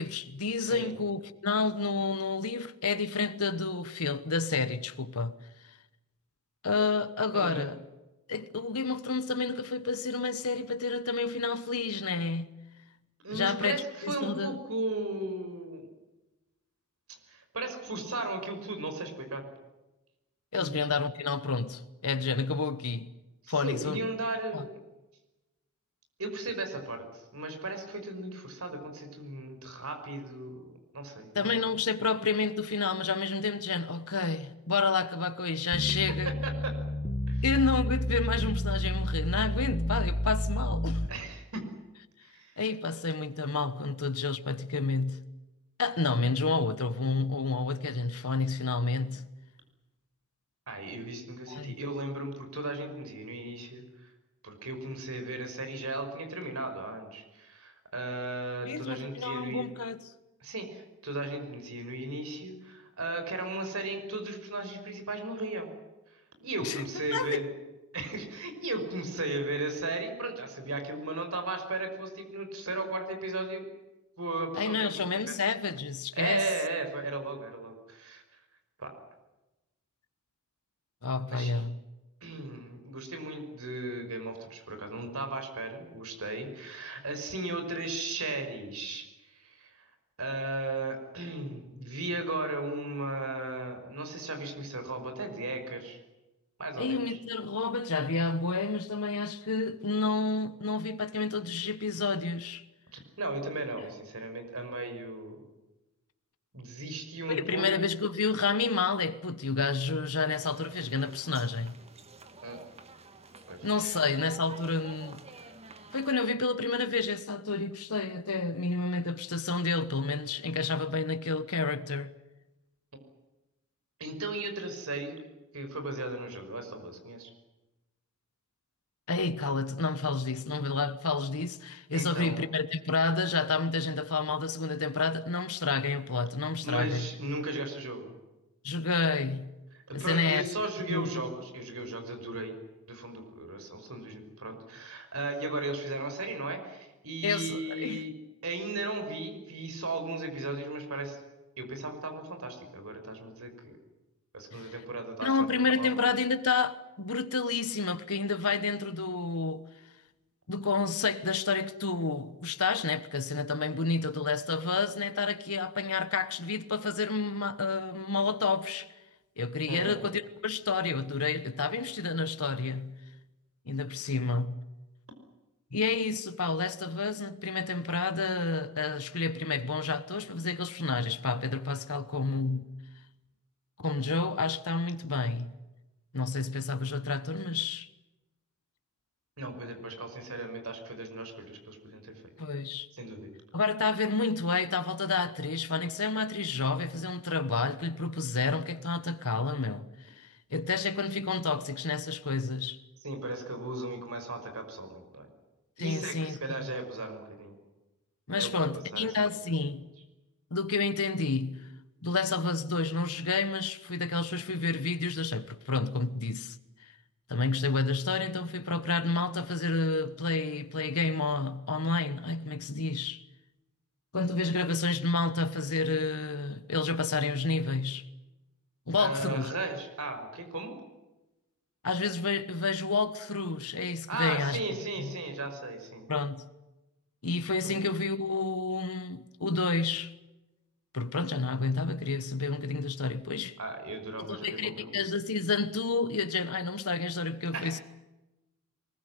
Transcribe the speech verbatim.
Dizem que o final no no livro é diferente da do filme da série, desculpa. Hã, agora, eh, o Game of Thrones também nunca foi para ser uma série para ter também um final feliz, né. Já Mas a parece que foi um predisposição de pouco parece que forçaram aquilo tudo, não sei explicar. eles queriam dar um final pronto, é do género, acabou aqui, Sim, Fónix, vamos queriam dar eu percebo essa parte, mas parece que foi tudo muito forçado, aconteceu tudo muito rápido, não sei. também não gostei propriamente do final, mas ao mesmo tempo de género: "Ok, bora lá acabar com isto, já chega, eu não aguento ver mais um personagem morrer, não aguento, pá, eu passo mal". Aí passei muito a mal com todos eles praticamente. Ah, não, menos um ou outro, houve um um ou outro que é de género: "Fónix, finalmente". Ai, eu isso nunca senti. Ai, Eu lembro-me porque toda a gente me dizia no início, porque eu comecei a ver a série e já ela tinha terminado há anos. Ah, isso, toda a mas gente afinal dizia é no um bom i bocado. sim, toda a gente me dizia no início, ah, que era uma série em que todos os personagens principais morriam. E eu comecei a ver e eu comecei a ver a série e pronto, já sabia aquilo, mas não estava à espera que fosse tipo no terceiro ou quarto episódio pô, a Ai pessoa não, eles toda são mesmo morrer. savages, É, esquece. é, é, foi era logo, era logo. Pá, Opa, mas yeah. sim, gostei muito de Game of Thrones, por acaso, não estava à espera, gostei. Assim, outras séries. ah, vi agora uma. Não sei se já viste mister Robot, é de hackers, mais ou Aí o menos. mister Robot já vi há bué, mas também acho que não não vi praticamente todos os episódios. Não, eu também não, eu sinceramente a meio desisti Foi um a primeira vez que pouco. eu vi o Rami Malek, puto, e o gajo já nessa altura fez grande personagem. Ah, pois. Não sei, nessa altura, hum, foi quando eu vi pela primeira vez esse ator e gostei até minimamente da prestação dele, pelo menos encaixava bem naquele character. Então, e outra série que foi baseada no jogo, Last of Us, conheces? Ei, cala-te, não me fales disso, não me lá fales disso. Eu só vi a Então, primeira temporada, já está muita gente a falar mal da segunda temporada. Não me estraguem o plot, não me estraguem. mas nunca jogaste o jogo? Joguei. A cena Pronto, é eu essa. só joguei os jogos, eu joguei os jogos, adorei, do fundo do coração, são dos, pronto. Ah, e agora eles fizeram a série, não é? Eu sei. E ainda não vi, vi só alguns episódios, mas parece. Eu pensava que estava fantástico, agora estás-me a dizer que a segunda temporada está Não, a sempre primeira mal. temporada ainda está brutalíssima, porque ainda vai dentro do, do conceito da história que tu gostaste, né? Porque a cena também bonita do Last of Us, né? Estar aqui a apanhar cacos de vidro para fazer ma ah, molotovs. Eu queria era Uhum. continuar com a história, eu adorei, eu estava investida na história, ainda por cima. E é isso, pá, o Last of Us, na primeira temporada, a escolher primeiro bons atores para fazer aqueles personagens, pá, Pedro Pascal como, como Joe, acho que está muito bem. Não sei se pensavas de outro ator, mas Não, Pedro Pascal, sinceramente, acho que foi das melhores escolhas que eles podiam ter feito. pois. Sem dúvida. Agora está a haver muito hate à volta da atriz, Fónix é uma atriz jovem, a fazer um trabalho que lhe propuseram, porque é que estão a atacá-la, meu? Eu detesto é quando ficam tóxicos nessas coisas. Sim, parece que abusam e começam a atacar pessoalmente, não é? Sim, Isso é que sim, se calhar já sim. é abusar um bocadinho. É Mas o que vai pronto, passar a ainda ser. assim, do que eu entendi, do Last of Us dois não joguei, mas fui daquelas pessoas que fui ver vídeos, deixei, porque pronto, como te disse, também gostei bué da história, então fui procurar de malta a fazer uh, play, play game o- online. Ai, como é que se diz? Quando tu vês gravações de malta a fazer uh, eles a passarem os níveis. Ah, Walkthroughs. Reis? Ah, o quê? Como? Às vezes ve- vejo walkthroughs, é isso que Ah, vem às sim, vezes. sim, sim, já sei, sim. Pronto. E foi assim que eu vi o, o dois. Porque pronto, já não aguentava, queria saber um bocadinho da história. Depois Ah, eu adorava estou a os ver Game of críticas Thrones. da Season dois e eu dizendo, ai, não me estraguem a história porque eu fui.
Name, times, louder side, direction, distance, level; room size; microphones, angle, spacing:
voice 1, 0.0-5.3 6.6-7.8 8.3-12.5 13.3-14.6 20.5-23.1 23.5-24.0 24.5-24.6 31.3-36.3 37.4-41.0 42.6-45.2 45.8-49.3 51.5-51.8 58.6-60.0 66.6-66.8 67.1-67.4 74.5-76.4 81.0-81.8 96.8-102.6 107.3-111.7 113.6-115.2 115.9-122.1 129.1-137.1 138.6-139.5 139.9-140.5 140.9-141.1 147.2-148.0 154.5-154.7 155.2-159.6 160.5-168.9 169.4-173.0 173.7-174.6 175.7-182.8 183.8-185.5 186.1-187.9 192.4-192.9 193.5-199.9 200.2-202.8 205.8-206.7 208.3-209.9 210.5-211.7 212.0-216.6 217.3-223.2 224.1-228.0 228.9-229.5 231.8-234.6 235.0-235.2 236.1-236.4 237.2-240.1 240.9-243.6 244.2-247.8, left 4 dB, 85° left, 1.2 m, -30 dB
voice 2, 0.6-0.9 7.3-7.7 13.2-15.9 17.3-19.4 20.5-20.7 23.4-24.7 26.2-31.6 35.9-36.0 36.4-36.5 37.3-37.5 41.1-41.7 42.2-42.5 50.7-54.1 54.4-59.6 60.4-65.7 66.4-67.5 67.9-73.6 74.2-75.3 76.2-78.2 78.8-78.9 81.3-81.6 82.2-89.9 90.2-96.0 96.6-97.2 102.9-105.4 106.5-107.9 112.4-112.6 113.5-114.0 124.0-125.2 125.5-127.3 131.9-132.4 136.6-138.1 139.9-142.6 142.9-148.1 148.4-151.2 151.6-153.8 154.3-155.5 155.7-155.9 169.7-170.0 189.4-192.1 192.9-193.3 203.0-205.3 205.8-207.6 208.4-209.3 229.0-230.8 234.1-236.1 237.6-237.8 243.6-245.0 247.5-247.8, right 2 dB, 75° right, 5.6 m, -36 dB
sound 1, 35.7-41.1, left 1 dB, 30° left, 1.5 m, -30 dB
sound 2, 110.3-116.1, right 3 dB, 30° right, 1.8 m, -50 dB
23.5 x 21.0 x 9.4 m
head